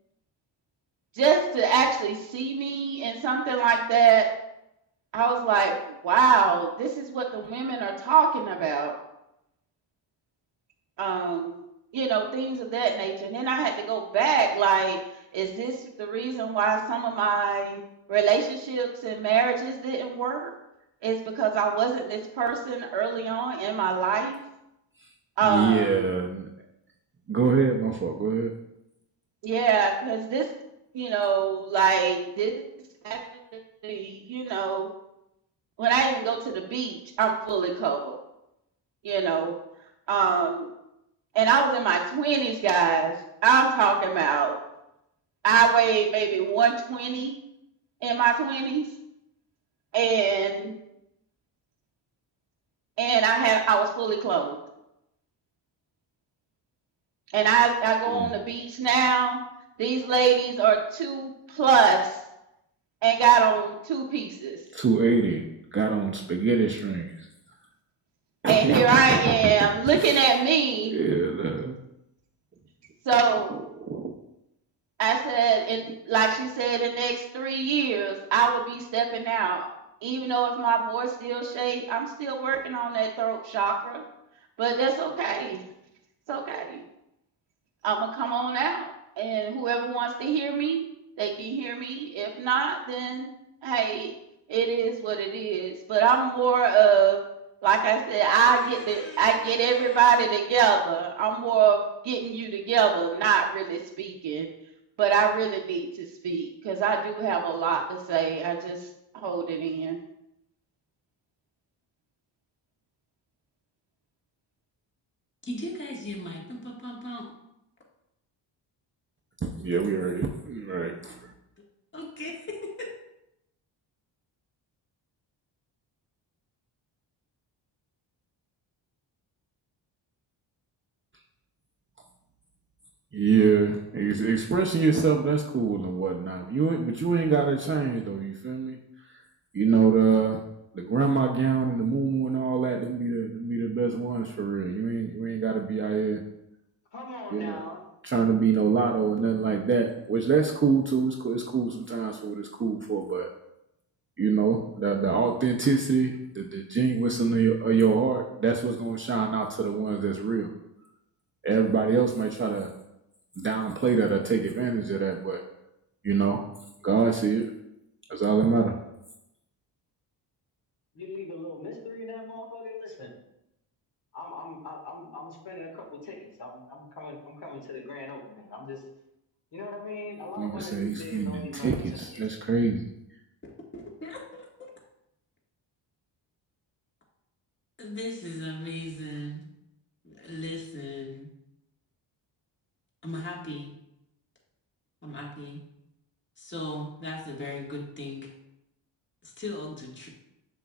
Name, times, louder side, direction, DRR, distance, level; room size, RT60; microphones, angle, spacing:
voice 1, 1.1-4.3 5.1-8.9 11.0-11.6 11.9-15.0 15.3-17.8 18.1-20.5 21.0-24.4 25.4-26.0 29.4-30.5 30.9-32.5 33.0-33.2 33.5-34.9 35.8-38.2 39.0-39.5 40.1-40.7 41.3-43.1 43.4-44.6 45.4-47.4 48.0-48.9 49.9-50.7 53.0-54.6 57.3-59.4 59.8-62.2 63.0-64.6 68.5-71.0 73.1-73.5 75.0-79.7 80.0-84.0 84.6-85.6 86.3-86.8 87.8-88.9 89.2-90.8 91.2-93.3 93.6-94.1 94.5-97.2 97.6-104.5 105.0-108.9 109.1-110.0, right 7 dB, 65° right, 0 dB, 0.8 m, -24 dB
voice 2, 25.4-26.5 27.3-28.5 58.1-58.3 64.7-65.4 65.7-67.3 68.4-70.5 70.9-71.8 73.3-74.1 75.8-75.9 119.4-121.3 133.1-138.8 139.5-140.4 140.7-146.2 147.3-147.6 148.0-153.3 154.2-160.5 161.4-162.7 163.4-165.4 166.0-166.4 166.8-167.5 168.1-168.8 180.4-182.8, right 5 dB, 25° right, 1 dB, 0.6 m, -25 dB
voice 3, 98.4-100.3 115.5-117.2 121.9-122.9 183.7-184.7 187.8-189.5 190.0-191.3 193.0-193.7 195.0-195.6 196.4-198.3 199.2-200.1, left 1 dB, 25° left, -2 dB, 1.7 m, -38 dB
voice 4, 146.9-147.9 170.9-173.1 174.1-178.8 179.5-182.2, left 2 dB, 60° left, 0 dB, 2.0 m, -40 dB
7.5 x 6.9 x 2.4 m, 0.84 s
cardioid pair, 85°, 47 cm